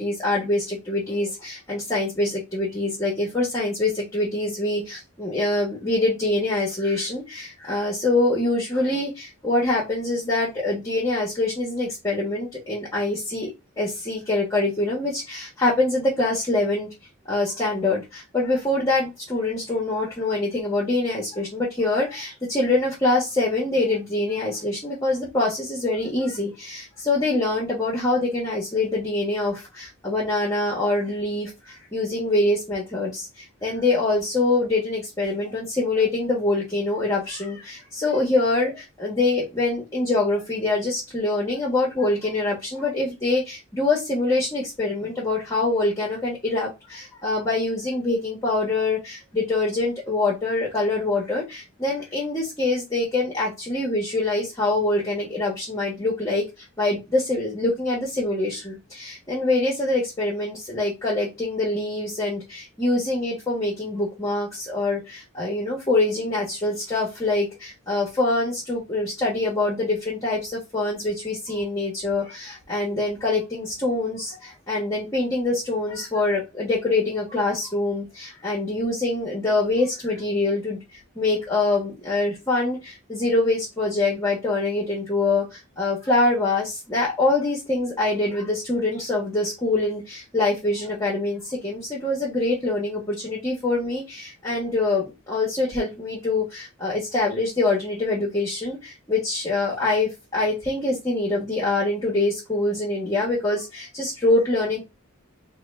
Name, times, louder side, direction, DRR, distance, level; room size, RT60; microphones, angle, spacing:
voice 1, 0.0-13.5 13.8-16.9 17.3-56.4 56.8-80.8 81.2-104.8, left 2 dB, 15° left, -5 dB, 1.0 m, -24 dB
3.6 x 2.2 x 3.3 m, 0.24 s
head